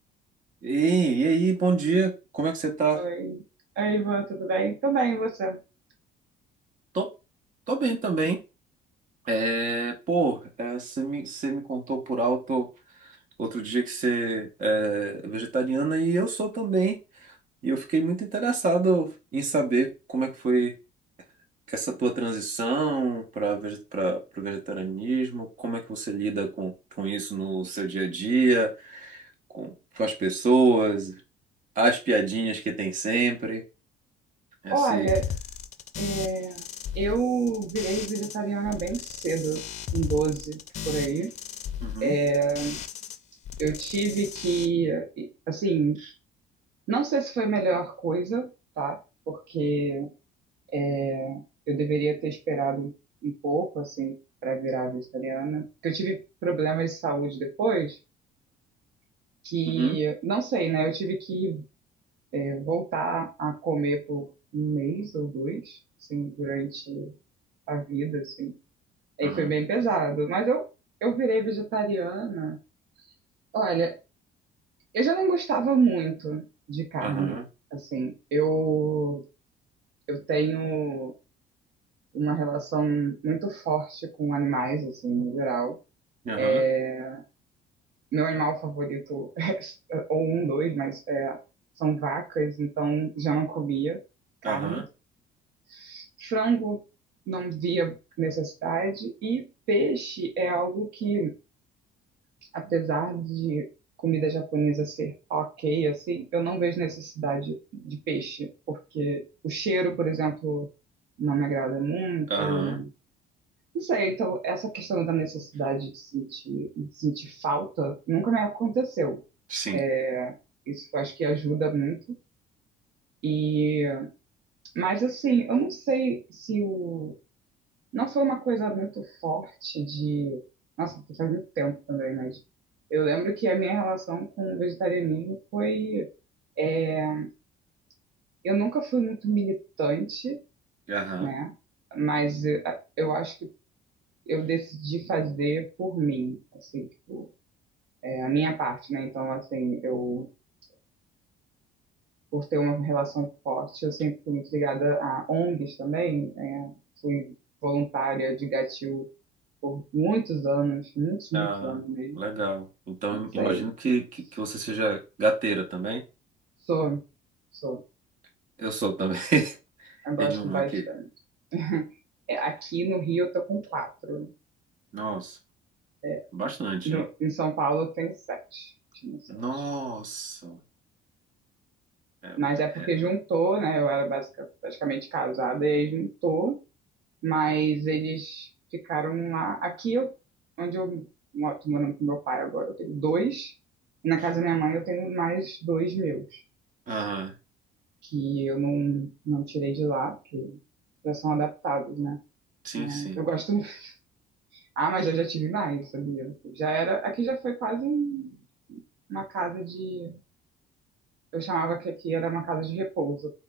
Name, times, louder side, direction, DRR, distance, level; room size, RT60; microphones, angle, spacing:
voice 1, 0.6-3.0 6.9-7.1 7.7-8.4 9.2-12.7 13.0-13.1 13.4-17.0 17.6-20.7 21.7-29.3 29.5-31.1 31.8-33.6 34.6-35.1 41.8-42.2 59.7-60.0 69.2-69.5 77.0-77.4 86.2-86.6 94.4-94.8 112.3-112.8 119.5-119.8 140.9-141.3 161.3-161.8 162.1-166.0 168.6-169.6 170.2-170.9 174.9-175.4 176.3-177.0 179.3-180.6 182.2-182.4 182.7-182.9 196.9-197.3 202.6-203.2, right 3 dB, 50° right, 4 dB, 1.1 m, -27 dB
voice 2, 2.9-3.4 3.8-5.6 34.7-35.2 36.0-36.6 36.9-39.6 39.9-40.6 40.8-41.3 42.0-42.8 43.6-46.0 46.9-48.5 48.8-49.0 49.3-50.1 50.7-52.9 53.2-54.2 54.4-58.0 59.4-61.6 62.3-64.3 64.5-65.8 66.1-67.1 67.7-68.6 69.2-70.6 71.0-72.6 73.5-73.9 74.9-76.4 76.7-77.4 77.7-79.2 80.1-81.1 82.1-85.8 86.3-87.2 88.1-91.4 91.8-94.0 94.4-94.9 95.7-96.8 97.3-101.3 102.5-103.7 104.0-110.7 111.2-112.9 113.7-119.2 119.7-120.4 120.7-122.2 123.2-124.1 124.7-127.1 127.9-130.4 130.8-132.4 132.9-136.1 136.6-137.3 138.4-140.4 141.2-141.5 141.9-143.5 144.3-147.3 148.0-150.3 152.3-156.7 157.0-157.3 157.6-159.1 159.6-162.2 163.1-163.7 166.7-167.0 167.5-167.8 170.0-171.1 171.5-171.8 172.3-174.3 176.0-176.2 176.8-178.7 179.0-179.2 179.5-179.6 182.4-186.6 187.2-190.1 190.6-191.1 191.3-193.5 194.0-196.4 198.0-200.6 201.0-202.2 202.7-203.9 204.8-208.4 208.7-208.8 209.1-210.2 211.3-213.3, right 4 dB, 80° right, 3 dB, 0.9 m, -28 dB
sound 1, 35.1-38.4 38.6-43.2 43.4-44.7, left 8 dB, 45° left, 0.5 m, -35 dB
4.2 x 3.7 x 2.4 m, 0.28 s
cardioid pair, 110°, 17 cm